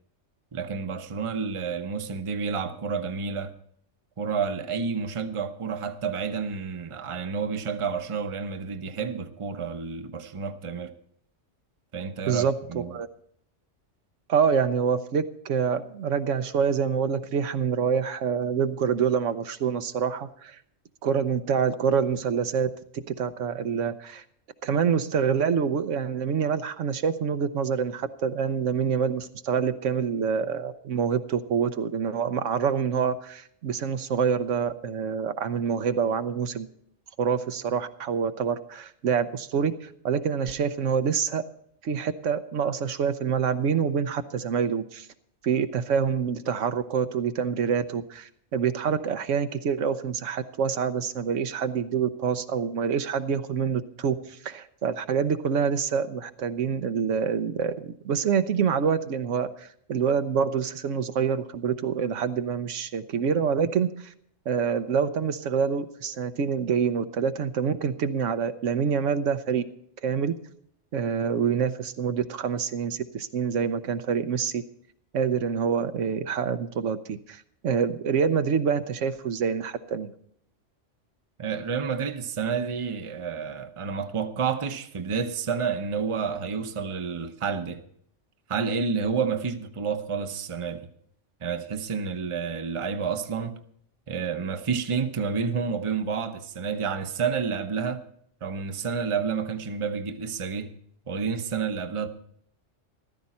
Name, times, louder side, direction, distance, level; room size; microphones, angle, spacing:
voice 1, 0.5-3.5 4.2-10.9 11.9-12.9 81.4-87.8 88.5-90.9 91.4-93.6 94.1-98.0 98.4-100.7 101.1-102.1, right 6 dB, 30° right, 0.8 m, -30 dB
voice 2, 12.3-13.1 14.3-20.6 21.0-22.7 23.1-24.2 24.6-36.7 37.2-41.4 41.8-45.1 45.4-64.1 64.5-69.6 70.0-70.3 70.9-74.6 75.1-80.1, right 6 dB, 80° right, 1.1 m, -26 dB
14.5 x 13.0 x 4.2 m
omnidirectional pair, 1.3 m